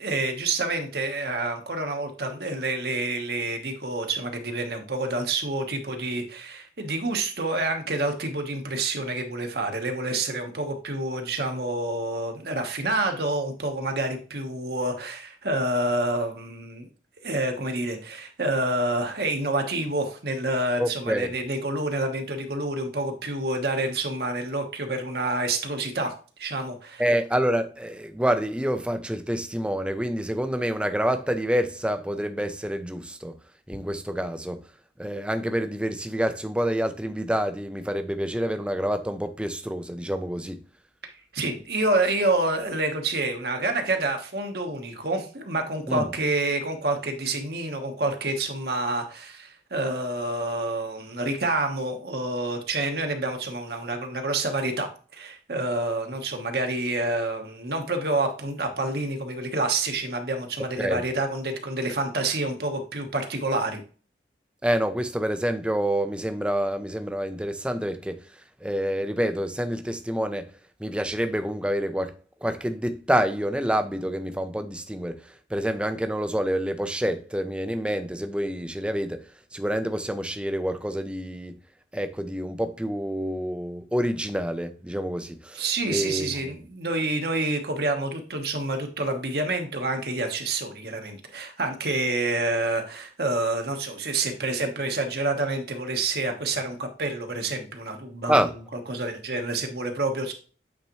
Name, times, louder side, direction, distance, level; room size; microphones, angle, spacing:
voice 1, 0.0-16.9 17.2-26.1 26.4-27.0 41.3-63.8 85.5-98.4 98.9-100.3, right 2 dB, 55° right, 1.2 m, -28 dB
voice 2, 20.8-21.3 27.0-33.3 33.7-34.7 35.0-40.6 45.9-46.1 60.8-61.0 64.6-70.5 70.8-81.6 81.9-86.5 98.3-98.5, equal, 5° right, 0.5 m, -27 dB
8.6 x 4.1 x 3.1 m
head